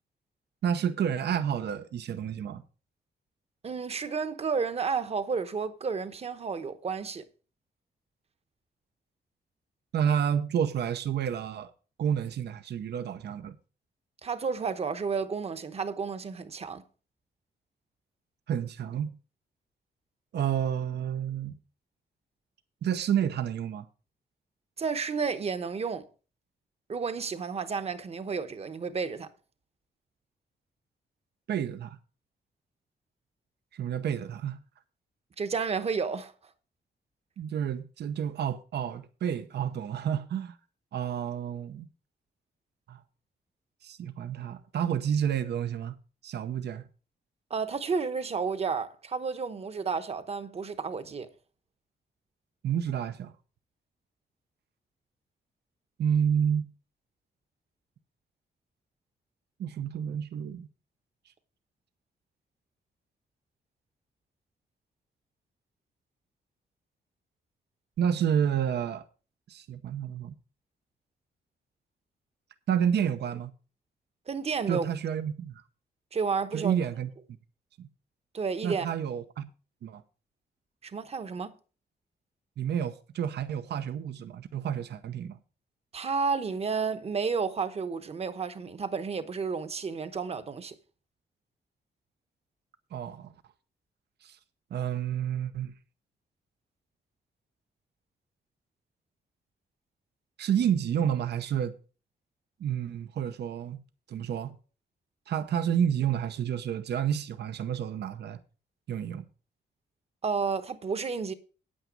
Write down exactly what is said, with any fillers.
那是个人爱好的一些东西吗？嗯，是跟个人的爱好或者说个人偏好有关系。那它做出来是为了功能性的还是娱乐导向的？它做出来主要是为了功能性，它的功能性很强。很强。呃，在室内它能用吗？在室内也能用。如果你喜欢的话，家里面肯定会有这个，你会背着它。背着它。什么叫背着它？这家里面会有。就是就就哦哦背哦懂了。嗯，喜欢它，打火机之类的东西吗？小物件儿。呃，它确实是小物件儿，差不多就拇指大小，但不是打火机。拇指大小。嗯，有什么特别是？那是喜欢它的话，那跟电有关吗？跟电没有关，就是它需要用，这玩意儿不就一点需要用。跟电没关系。对，一点那它有化学吗？什么？它有什么？里面有就含有化学物质吗？就是化学产品吗？它里面没有化学物质，没有化学成品，它本身也不是个容器，里面装不了东西。哦，嗯，是应急用的吗？还是嗯，或者说怎么说？它它是应急用的，还是就是只要你喜欢，什么时候都拿出来用一用？呃，它不是应急，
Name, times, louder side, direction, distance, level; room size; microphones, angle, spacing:
voice 1, 0.6-2.6 9.9-11.7 12.0-13.6 18.5-19.2 20.3-21.6 22.8-23.9 31.5-32.0 33.7-34.6 37.4-40.6 40.9-41.9 42.9-43.0 43.8-45.9 46.2-46.8 52.6-53.3 56.0-56.7 59.6-60.7 68.0-69.0 69.5-70.3 72.7-73.5 74.7-75.6 76.5-77.1 77.8-77.9 78.6-79.5 79.8-80.0 82.6-85.4 92.9-93.3 94.2-94.4 94.7-95.7 100.4-101.7 102.6-103.8 104.1-104.6 105.3-108.4 108.9-109.3, right 8 dB, 75° right, 0.8 m, -30 dB
voice 2, 3.6-7.2 14.2-16.8 24.8-26.1 26.9-29.3 35.4-36.3 47.5-51.3 74.3-74.9 76.1-76.8 78.3-78.9 80.8-81.5 85.9-90.7 110.2-111.3, right 5 dB, 35° right, 0.9 m, -31 dB
9.3 x 8.8 x 5.1 m
wide cardioid pair, 155°, 17 cm